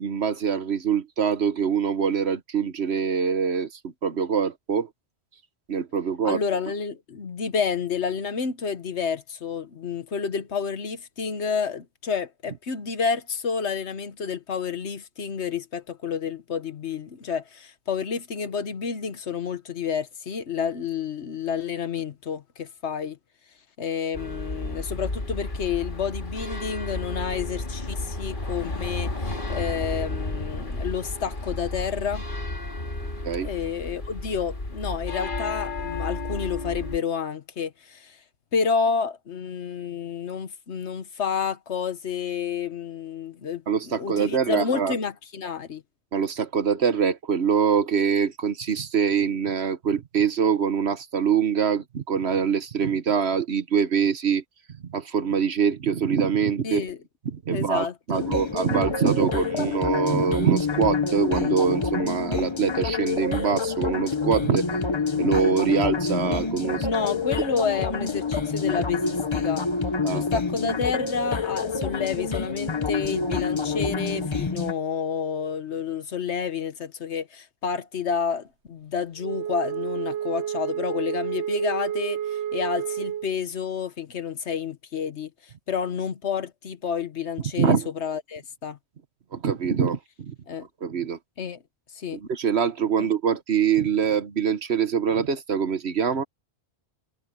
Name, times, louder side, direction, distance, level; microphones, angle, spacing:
voice 1, 0.0-3.7 4.0-4.9 5.7-6.4 33.2-33.5 43.7-44.9 46.1-54.4 54.8-56.8 57.2-64.8 65.2-66.9 67.3-67.4 70.0-70.3 87.6-87.9 89.3-90.3 90.8-91.2 92.1-96.2, right 7 dB, 70° right, 1.5 m, -24 dB
voice 2, 6.2-23.2 23.8-32.2 33.4-38.2 38.5-45.8 56.6-57.0 57.5-58.3 66.8-69.6 70.1-88.8 90.5-90.7 91.4-91.6 91.9-92.2 93.0-93.1, left 6 dB, 80° left, 1.5 m, -30 dB
sound 1, 24.1-37.0, left 2 dB, 50° left, 2.3 m, -32 dB
sound 2, 58.1-74.7, left 4 dB, 25° left, 0.9 m, -27 dB
Wind instrument woodwind instrument, 79.2-83.3, right 10 dB, 90° right, 1.0 m, -30 dB
omnidirectional pair, 1.1 m